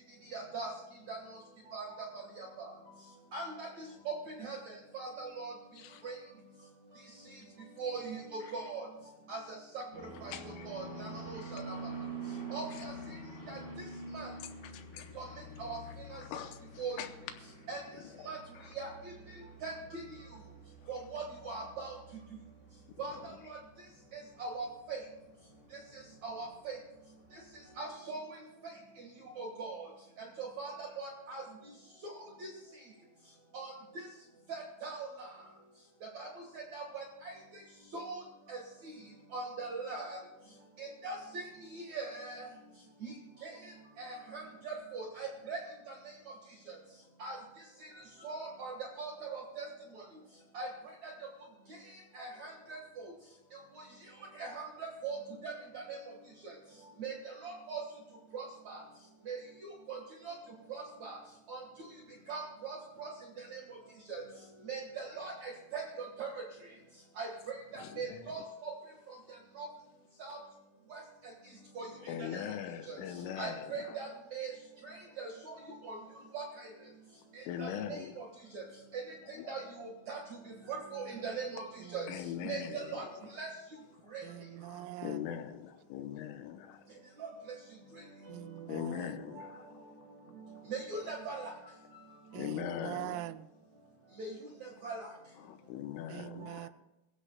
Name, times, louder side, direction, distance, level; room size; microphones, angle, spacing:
voice 1, 0.3-0.7 1.1-1.2 1.7-1.9 3.3-3.7 4.1-4.2 4.4-4.6 4.9-5.5 6.0-6.1 7.8-8.8 9.3-9.4 9.7-9.8 10.7-11.1 11.5-11.7 12.5-12.6 13.5-13.6 14.1-14.3 15.2-15.3 15.6-15.8 16.8-17.0 17.7-17.8 18.3-18.4 18.8-18.9 19.6-20.0 20.9-21.9 23.0-23.1 24.4-25.0 26.2-26.7 27.8-28.2 29.4-29.8 30.6-31.4 32.4-32.5 33.5-33.7 34.8-35.0 36.2-36.3 36.7-36.8 37.9-38.2 39.3-40.2 41.0-41.2 41.7-42.4 44.7-45.6 47.2-47.4 48.2-48.7 49.0-49.7 50.6-50.7 52.2-52.8 54.4-54.6 55.0-55.2 55.4-55.5 55.9-56.0 57.0-57.1 57.4-57.8 58.3-58.4 59.3-59.4 59.9-60.0 60.7-61.1 61.5-61.6 62.3-63.1 63.5-63.6 64.1-64.2 64.7-65.3 65.7-65.8 66.2-66.3 67.2-67.3 68.0-68.7 69.6-69.7 70.3-70.4 71.8-71.9 73.4-74.5 75.2-75.5 75.9-76.0 76.3-76.4 77.6-77.7 79.5-79.6 80.1-80.2 80.7-81.6 81.9-82.0 82.5-83.0 83.4-83.5 84.1-84.2 90.7-91.4 94.2-94.3 94.8-95.0, right 4 dB, 65° right, 1.8 m, -39 dB
voice 2, 5.8-6.1 8.4-8.8 9.8-9.9 10.3-10.7 11.3-11.6 12.6-12.9 14.4-15.2 15.8-16.0 16.2-17.4 18.0-18.9 19.7-19.8 20.8-21.1 22.9-23.6 67.7-68.5 72.0-74.2 76.1-76.2 77.5-78.2 79.2-79.9 82.1-83.4 84.0-84.1 84.6-86.9 88.7-89.9 91.0-91.1 92.3-93.3 94.8-94.9 95.3-96.7, left 10 dB, 85° left, 3.2 m, -43 dB
sound 1, 9.9-26.9 27.2-27.7, right 2 dB, 20° left, 3.0 m, -47 dB
voice 3, 81.8-82.2 84.2-85.3 88.3-89.2 92.3-93.5 96.1-96.7, right 14 dB, 90° right, 3.4 m, -43 dB
22.5 x 15.0 x 2.3 m
omnidirectional pair, 5.9 m